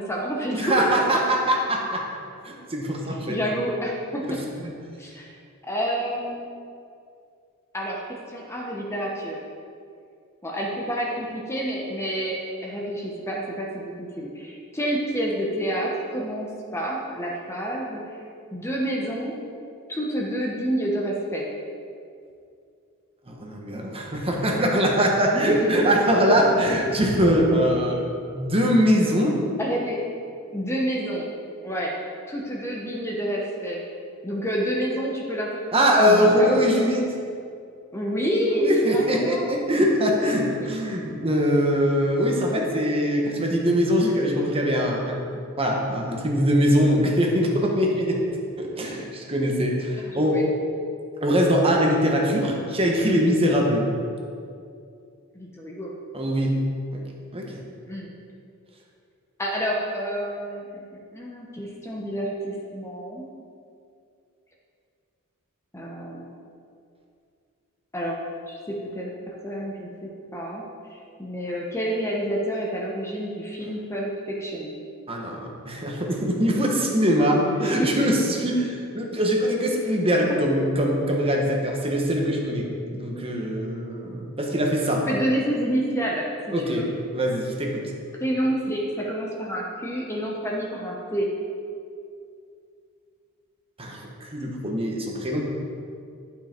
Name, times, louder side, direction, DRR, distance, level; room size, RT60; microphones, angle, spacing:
voice 1, 0.0-1.2 3.3-4.4 5.0-5.3 5.6-6.4 7.7-9.4 10.4-18.0 18.5-19.4 19.9-21.5 25.3-25.7 29.6-30.0 30.5-31.3 31.6-31.9 32.3-33.8 34.2-36.9 37.9-39.6 50.0-50.5 55.3-55.9 57.9-58.1 59.4-63.3 65.7-66.3 67.9-68.2 68.5-74.7 77.6-78.1 85.1-86.9 88.2-91.3, equal, 10° left, -2 dB, 0.9 m, -28 dB
voice 2, 0.5-2.0 2.4-3.4 4.3-4.4 23.3-28.0 28.3-29.4 35.7-37.0 38.5-45.2 45.6-48.2 48.6-50.4 51.2-53.9 56.1-56.6 56.9-57.0 57.3-57.6 75.1-85.0 86.5-86.8 87.1-87.8 93.8-95.5, equal, 25° right, -1 dB, 1.2 m, -22 dB
11.0 x 5.7 x 4.5 m, 2.4 s
head